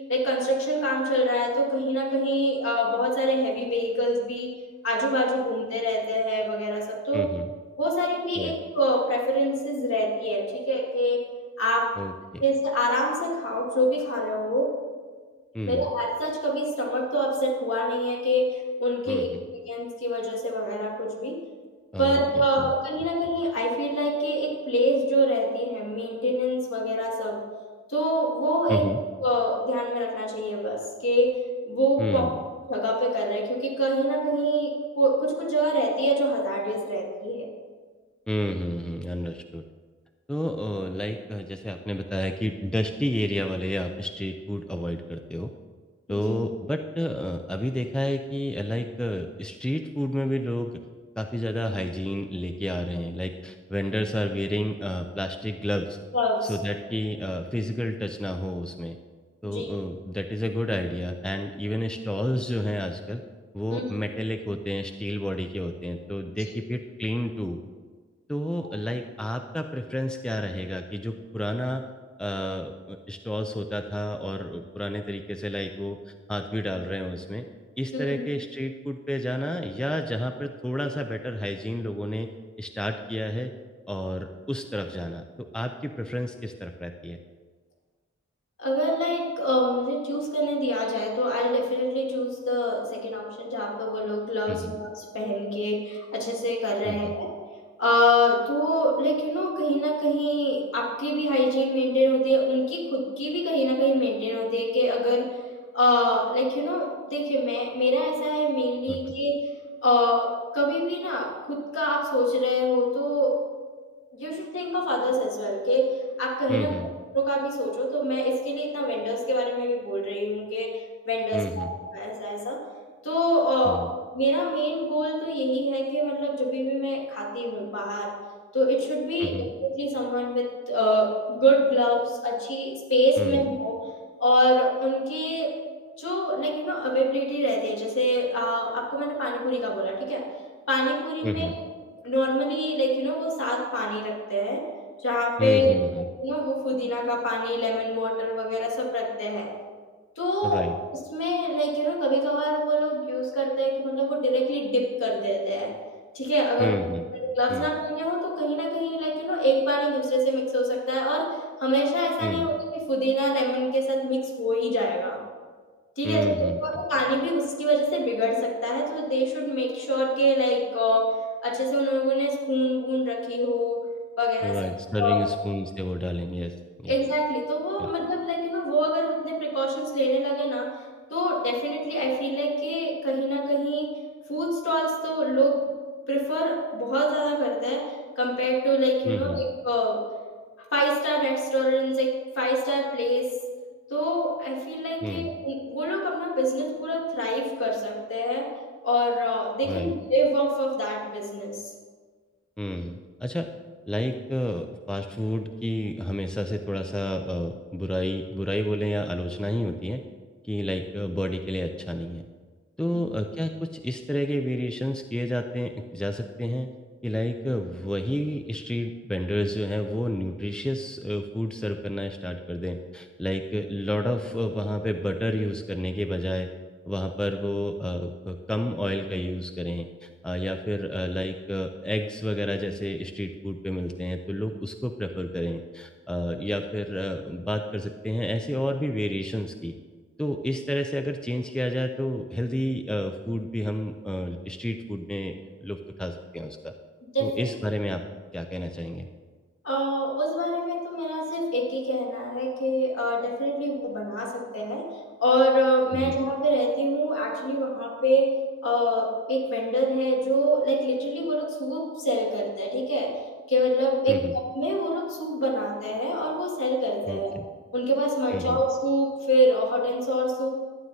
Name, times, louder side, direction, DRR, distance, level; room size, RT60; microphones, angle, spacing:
voice 1, 0.1-4.5 4.8-7.2 7.8-11.2 11.6-11.9 12.4-14.7 15.7-19.3 19.7-21.4 22.0-27.4 27.9-28.8 29.2-31.3 31.6-32.3 32.7-37.5 46.1-46.3 56.1-56.5 59.4-59.7 63.7-63.8 77.9-78.2 88.6-97.3 97.8-105.3 105.7-109.4 109.8-113.3 114.2-115.9 116.2-116.9 117.1-120.7 121.1-122.6 123.0-123.8 124.1-128.1 128.5-133.8 134.2-135.5 136.0-140.2 140.7-141.5 142.0-144.6 145.0-145.7 146.2-149.5 150.2-150.6 150.9-155.7 156.1-156.8 157.2-161.3 161.6-165.2 166.0-171.1 171.4-173.8 174.2-174.7 175.0-175.3 176.9-180.7 181.1-183.9 184.3-185.6 186.1-187.8 188.2-190.0 190.7-192.1 192.4-193.3 193.9-198.5 198.8-201.6 212.9-213.0 247.1-247.5 249.6-254.9 255.2-258.3 258.6-263.1 263.5-264.2 264.5-267.3 267.7-270.5, equal, 80° left, -2 dB, 2.0 m, -25 dB
voice 2, 7.1-7.5 8.3-8.5 12.0-12.4 15.5-15.8 19.1-19.4 21.9-22.7 28.7-29.0 32.0-32.4 38.3-39.6 40.3-45.5 46.1-50.7 51.2-56.0 56.4-59.0 59.4-63.2 63.5-67.6 68.3-71.8 72.2-76.0 76.3-77.4 77.8-82.3 82.6-83.5 83.9-87.2 94.5-94.7 96.8-97.0 108.9-109.0 116.5-116.9 121.3-121.7 123.7-123.9 129.2-129.5 133.2-133.4 141.2-141.5 145.4-146.1 150.4-150.8 156.6-157.1 157.5-157.7 162.2-162.5 166.0-166.8 174.4-176.5 176.8-176.9 177.8-177.9 189.0-189.4 195.0-195.3 199.6-199.9 202.6-203.5 203.9-210.0 210.4-212.2 212.8-216.7 217.0-226.5 226.8-239.7 240.2-245.4 245.6-246.7 247.2-248.0 248.3-249.1 255.9-256.1 264.1-264.3 267.1-267.4 268.3-268.6, equal, 5° left, 5 dB, 0.4 m, -30 dB
11.5 x 9.3 x 2.7 m, 1.5 s
head